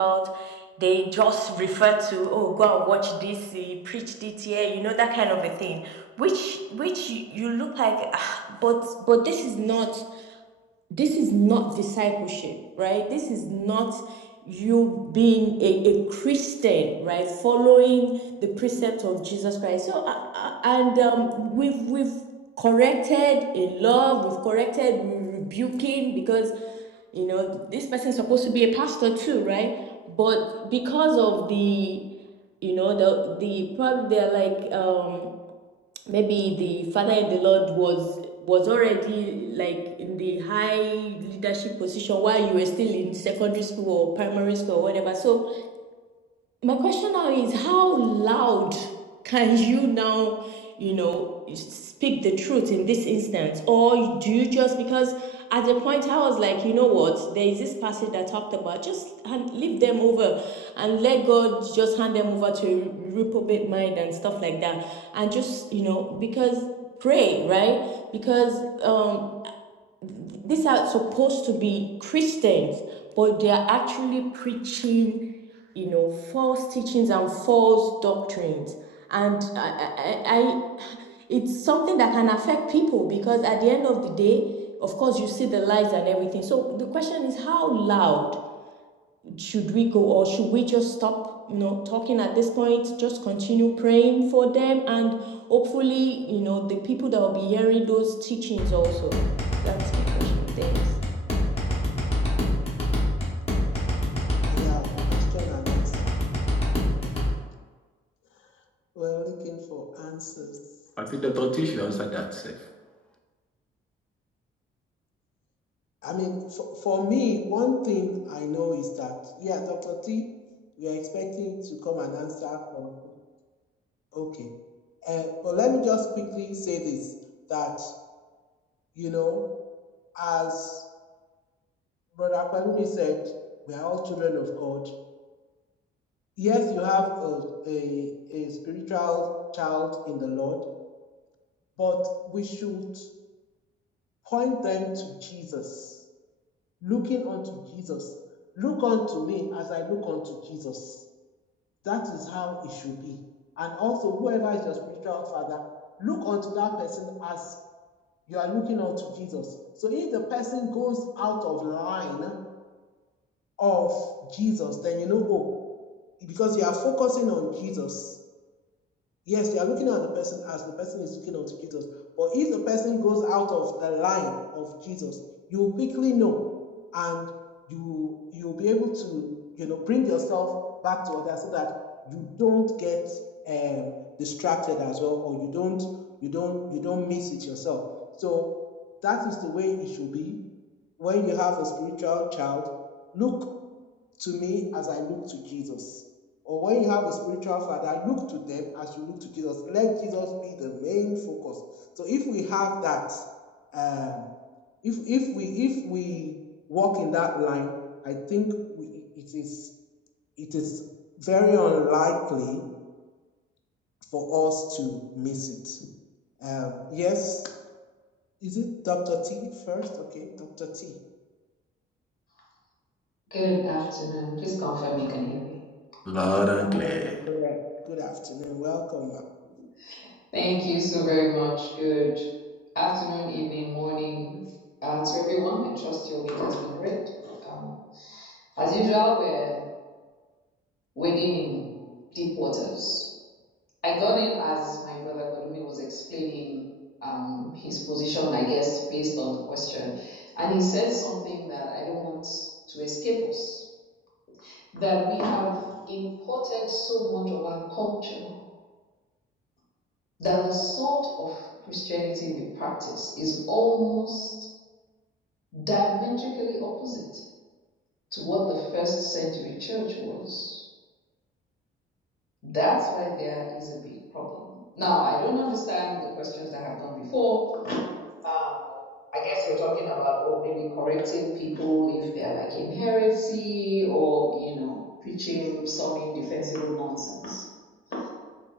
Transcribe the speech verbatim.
about, they just refer to, oh, go and watch this, he preached it here, you know, that kind of a thing, which which you, you look like, ah, but but this is not this is not discipleship, right? This is not you being a, a Christian, right? Following the precept of Jesus Christ. So uh, uh, and um, we've we've corrected in love, we've corrected, we're rebuking, because you know this person is supposed to be a pastor too, right? But because of the, you know, the the probably they're like um maybe the father in the Lord was was already like in the high leadership position while you were still in secondary school or primary school or whatever. So my question now is, how loud can you now, you know, speak the truth in this instance? Or do you just, because at the point I was like, you know what, there is this passage that talked about, just hand, leave them over and let God just hand them over to a reprobate mind and stuff like that. And just, you know, because pray, right? Because um, these are supposed to be Christians, but they are actually preaching, you know, false teachings and false doctrines. And I, I, I, it's something that can affect people, because at the end of the day, of course, you see the lies and everything. So the question is, how loud should we go, or should we just stop, you know, talking at this point, just continue praying for them, and hopefully, you know, the people that will be hearing those teachings also. That's the question. Thanks. Yeah, question and answer. We're looking for answers. I think the Doctor should answer that, Seth. I mean, for, for me, one thing I know is that, yeah, Doctor T, we are expecting to come and answer. From, okay. Uh, but let me just quickly say this, that, you know, as Brother Palumi said, we are all children of God. Yes, you have a, a, a spiritual child in the Lord, but we should point them to Jesus, looking unto Jesus. Look unto me as I look unto Jesus. That is how it should be. And also, whoever is your spiritual father, look unto that person as you are looking unto Jesus. So if the person goes out of line of Jesus, then you know, oh, because you are focusing on Jesus. Yes, you are looking at the person as the person is looking unto Jesus. But if the person goes out of the line of Jesus, you will quickly know, and you you'll be able to, you know, bring yourself back to others so that you don't get um, distracted as well, or you don't you don't you don't miss it yourself. So that is the way it should be. When you have a spiritual child, look to me as I look to Jesus. Or when you have a spiritual father, look to them as you look to Jesus. Let Jesus be the main focus. So if we have that, um, if if we if we walk in that line, I think we, it is it is very unlikely for us to miss it. Um, yes, is it Doctor T first? Okay, Doctor T. Good afternoon. Please confirm you can hear me. Loud and clear. Good afternoon. Welcome. Thank you so very much. Good afternoon, evening, morning uh, to everyone. I trust your week has been great. Um, as usual, we're wading in deep waters. I got in as my brother Palumi was explaining um, his position, I guess, based on the question. And he said something that I don't want to escape us. That we have imported so much of our culture that the sort of Christianity we practice is almost diametrically opposite to what the first century church was. That's why there is a big problem. Now, I don't understand the questions that have gone before. Um, I guess you're talking about, oh, maybe correcting people if they're like in heresy or, you know, preaching some indefensible nonsense.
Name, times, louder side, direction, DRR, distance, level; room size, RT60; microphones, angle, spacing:
voice 1, 0.0-10.2 10.9-22.2 22.6-26.5 27.1-29.7 30.1-32.0 32.6-35.3 36.1-38.1 38.4-45.6 46.6-48.9 49.2-66.7 67.0-69.2 70.0-75.2 75.8-78.7 79.1-84.4 84.8-88.3 89.2-91.2 91.5-99.2 99.6-100.8, right 6 dB, 60° right, 7 dB, 0.4 m, -23 dB
sound 1, 98.6-107.3, left 1 dB, 30° left, 1.0 m, -25 dB
voice 2, 104.4-106.1 107.0-107.1 109.0-110.6 116.0-120.2 120.8-123.1 124.1-124.5 125.0-127.0 127.5-127.9 129.0-129.4 130.1-130.8 132.2-133.2 133.7-134.8 136.4-139.3 139.5-140.6 141.8-142.0 142.3-143.1 144.3-146.0 146.8-148.1 148.6-151.0 151.8-153.2 153.6-155.6 156.0-157.4 158.3-159.5 159.8-162.3 163.6-165.4 166.2-168.2 169.3-171.8 172.2-175.2 175.5-176.4 176.9-177.3 177.7-179.3 179.6-180.5 180.8-181.7 182.1-183.2 183.4-183.9 184.2-185.8 186.2-187.8 188.2-188.4 189.0-190.4 191.0-192.6 193.1-193.3 194.2-196.0 196.5-201.6 202.0-203.2 203.7-204.3 204.8-206.4 206.7-207.7 208.0-209.7 210.4-210.8 211.2-212.6 214.1-215.9 216.4-217.5 218.4-220.9 226.6-229.2, left 5 dB, 80° left, 6 dB, 0.4 m, -28 dB
voice 3, 111.0-112.5 226.1-227.1, equal, 5° left, 1 dB, 0.5 m, -26 dB
voice 4, 223.3-225.6 229.8-232.3 232.7-234.4 234.8-237.0 237.2-239.7 241.0-243.1 243.8-246.7 247.0-253.6 254.4-258.4 260.2-264.3 265.5-267.2 268.1-270.7 272.4-274.4 274.7-277.8 278.2-278.8 279.1-287.4, equal, 50° left, -4 dB, 1.4 m, -28 dB
4.2 x 3.0 x 2.3 m, 1.4 s
cardioid pair, 90°, 20 cm